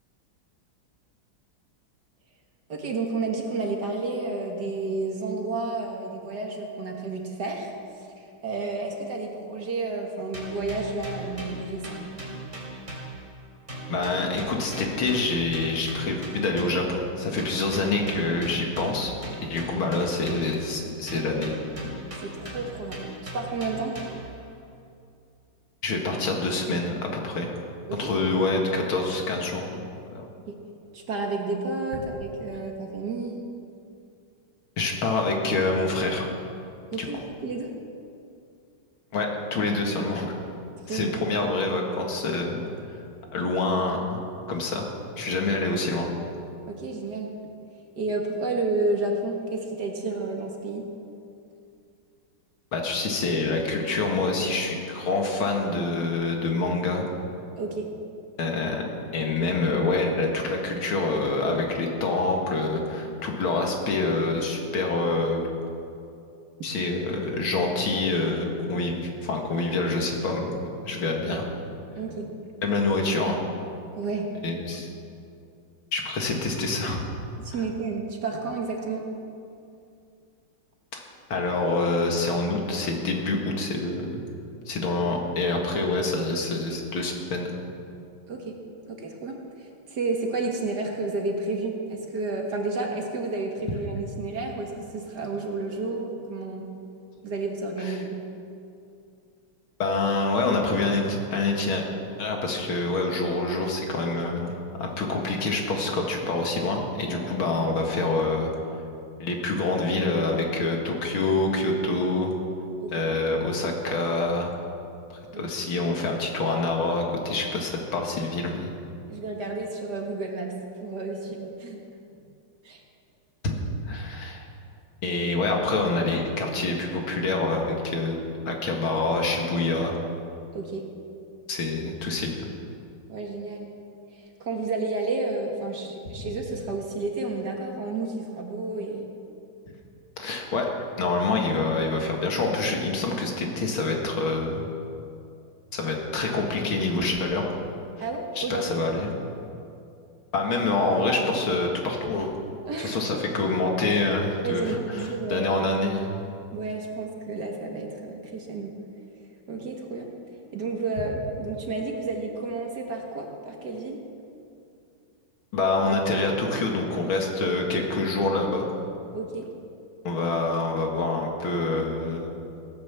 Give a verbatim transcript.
Ok, donc on a dit qu'on allait parler euh, des endroits, euh, des voyages qu'on a prévu de faire. Euh, est-ce que tu as des projets, euh, enfin, de voyage là, euh, récents? Bah écoute, cet été, j'ai j'ai prévu d'aller au Japon. Ça fait plusieurs années que j'y pense. Et du coup, bah là, c'est c'est c'est l'année. C'est trop trop bien. Tu pars combien de temps? Je vais partir deux semaines à peu près. Ok. Entre, ouais, de quatorze quinze jours. Voilà. Ok. Tu pars avec des potes, avec euh, ta famille? Je pars avec euh, mon frère, Ok, du coup. tous les deux? Ouais, tous les deux seulement. Trop C'est les bien. premières vraies vacances euh, loin, comme ça. Je suis jamais allé aussi loin. Ok, génial. Et euh, pourquoi le Japon? Qu'est-ce qui t'attire euh, dans ce pays? Bah tu sais, c'est la culture. Moi aussi, je suis grand fan de, de manga. Ok. Euh, et même, euh, ouais, la- toute la culture euh, avec les temples, euh, tout leur aspect euh, super, euh, tu sais, euh, gentil, euh, conviv- enfin convivial, je sais pas, mais je verrais bien. Ok. Même la nourriture, hein. Ouais, Et je suis pressé de tester ça. tu m'étonnes. Tu pars quand exactement? Alors, euh, c'est en août, c'est début août, c'est le, c'est dans, et après, ouais, ça, c'est c'est deux semaines. Ok, ok, trop bien. C'est c'est quoi l'itinéraire que vous avez prévu? Est-ce que, euh, enfin déjà, est-ce que vous avez prévu un itinéraire ou est-ce que ce sera au jour le jour? Comment vous allez vous organiser? Ben ouais, on a prévu un, iti- un itinéraire parce que ouais, au jour au jour, c'est quand même euh, un peu compliqué, je pense, quand tu pars aussi loin. Et du coup, ben, on va faire euh, les plus grandes villes euh, avec euh, Tokyo, Kyoto, Ok. euh, Osaka. Après, t'as aussi, on fait un petit tour à Nara à côté, je sais pas si ça te parle, cette ville. Je vais regarder sur euh, Google Maps pour euh, suivre. Et ouais, après, on a les quartiers les plus populaires euh, avec euh, Akihabara, Shibuya, Ok, c'est tous ces lieux. ouais, génial. Quand vous allez y aller, euh, enfin, chez, chez eux, ce sera aussi l'été, on est d'accord? En août, il fera beau et... Ouais, normalement, il va, il va faire bien chaud. En plus, il me semble que cet été, ça va être, euh, ça va être très compliqué niveau chaleur. Ah ouais? J'espère que ça va aller. Ah, même en vrai, je pense euh, tout partout, hein. De toute façon, ça fait qu'augmenter euh, de, Région sur... d'année en année. Ouais, je pense que là, ça va être euh, crescendo. Ok, trop bien. Et donc, euh, donc tu m'as dit que vous alliez commencer par quoi? Par quelle ville? Bah, on atterrit à Tokyo, donc on reste euh, quelques jours là-bas. Ok, On va, on va voir un peu. euh,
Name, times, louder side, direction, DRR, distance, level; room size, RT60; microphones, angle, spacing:
voice 1, 2.7-8.1 8.4-12.0 19.5-19.9 22.2-23.9 27.9-28.1 30.4-30.6 30.9-33.4 36.9-37.7 40.8-41.1 46.7-47.3 48.0-50.9 57.6-57.9 72.0-72.3 74.0-74.3 77.4-79.0 88.3-88.6 88.9-96.6 97.2-98.2 107.1-107.3 112.8-113.1 115.3-115.5 119.1-120.5 120.8-121.8 122.6-122.8 130.5-130.9 133.1-133.7 134.2-139.1 148.0-148.7 152.7-153.0 154.4-155.5 156.5-158.7 159.5-160.1 160.5-164.0 169.1-169.5, right 3 dB, 55° right, 1 dB, 2.1 m, -31 dB
sound 1, 10.3-13.4 13.7-17.0 17.4-20.7 21.1-24.4, right 1 dB, 20° right, 3.5 m, -39 dB
voice 2, 13.9-19.1 19.5-21.5 25.8-27.5 28.0-29.9 30.1-30.3 34.8-36.3 37.0-37.1 39.1-40.3 40.9-42.6 42.9-43.0 43.3-44.2 44.5-44.9 45.2-46.1 52.7-57.1 58.4-58.8 59.1-65.5 66.6-71.5 72.6-73.4 74.4-74.9 75.9-77.0 80.9-81.0 81.3-84.2 84.7-87.5 97.8-97.9 99.8-101.9 102.2-104.5 104.8-108.5 109.2-112.3 112.9-114.5 115.1-118.7 123.4-123.6 123.9-124.5 125.0-128.2 128.5-130.0 131.5-132.5 140.2-140.7 141.0-144.7 145.7-147.5 148.4-149.1 150.3-152.3 152.8-156.3 165.5-168.7 170.0-172.3, left 3 dB, 85° left, 1 dB, 2.6 m, -26 dB
16.5 x 9.8 x 7.2 m, 2.5 s
omnidirectional pair, 2.2 m